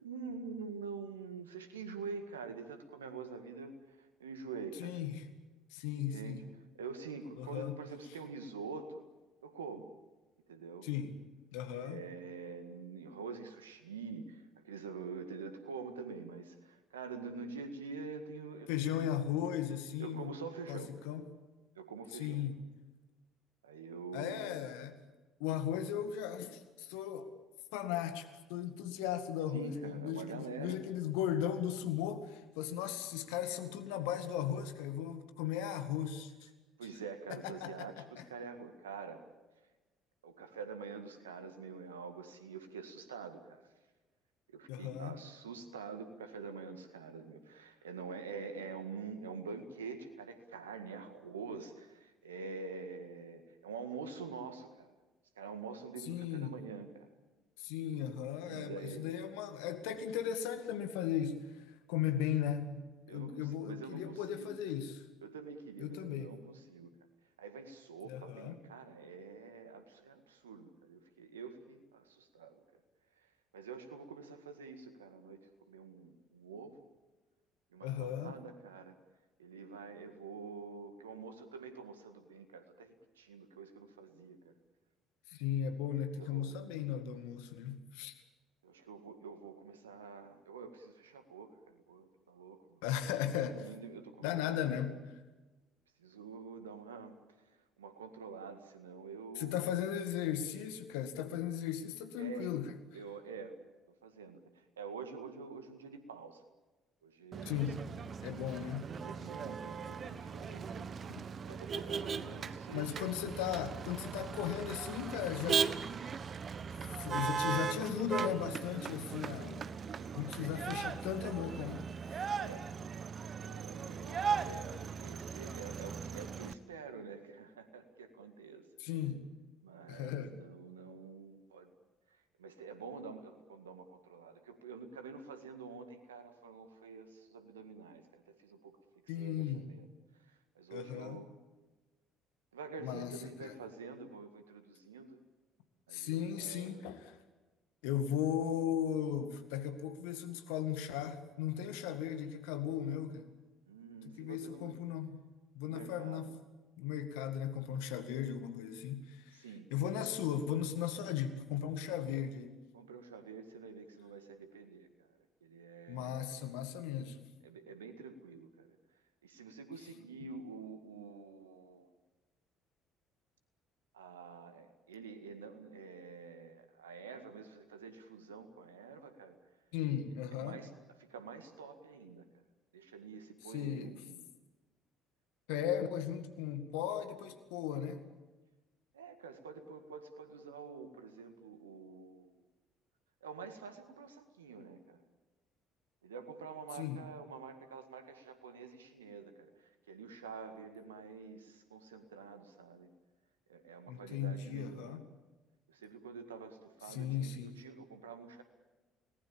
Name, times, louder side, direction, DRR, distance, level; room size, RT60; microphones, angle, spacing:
voice 1, 0.0-5.0 6.1-6.4 6.8-9.1 9.4-9.9 10.5-10.9 11.7-19.0 20.0-20.9 21.8-22.4 23.6-24.6 29.5-30.8 36.8-39.2 40.2-43.6 44.5-54.9 55.4-57.1 58.5-59.1 63.1-64.7 65.2-66.9 67.4-72.6 73.5-75.4 75.7-76.8 77.7-78.9 79.4-84.5 86.2-86.7 88.6-92.8 93.5-94.9 96.0-97.2 97.8-99.6 102.2-102.5 102.9-103.6 104.0-106.4 107.0-107.7 108.4-110.9 111.4-112.9 119.9-120.4 122.4-122.7 123.2-128.7 129.6-131.7 132.4-138.8 139.2-139.9 140.2-141.3 142.5-145.2 145.9-146.8 153.7-154.8 155.6-156.3 159.3-159.7 162.7-165.1 165.4-166.4 167.4-168.8 169.2-171.9 173.9-179.4 180.4-180.7 181.0-182.2 182.7-184.3 185.5-185.9 188.9-192.4 193.2-195.0 196.0-202.9 203.5-205.0 205.7-208.4, right 5 dB, 90° right, 9 dB, 1.9 m, -47 dB
voice 2, 4.8-5.3 5.7-6.4 7.4-7.8 10.8-11.2 11.5-12.0 18.7-20.3 20.7-21.2 22.2-22.6 24.1-25.0 25.4-27.3 27.7-36.3 37.3-38.2 44.7-45.2 56.0-56.6 57.6-65.1 65.8-66.4 68.1-68.6 77.8-78.3 85.3-88.1 92.8-93.7 94.2-95.0 99.4-102.7 107.4-107.8 108.2-108.9 111.1-111.2 112.7-115.8 117.0-119.7 120.1-121.9 128.8-129.2 129.9-130.3 139.1-139.7 140.7-141.2 142.8-143.6 145.9-147.1 147.8-153.3 154.0-155.2 155.6-156.3 156.8-162.5 165.9-167.2 179.7-180.6 183.4-183.9 185.5-188.0 196.8-197.1 203.9-205.0 206.9-207.6, left 9 dB, 75° left, 9 dB, 2.0 m, -37 dB
Motor vehicle (road), 107.3-126.5, right 6 dB, 45° right, 1.3 m, -38 dB
30.0 x 19.0 x 7.2 m, 1.2 s
hypercardioid pair, 55°, 0 cm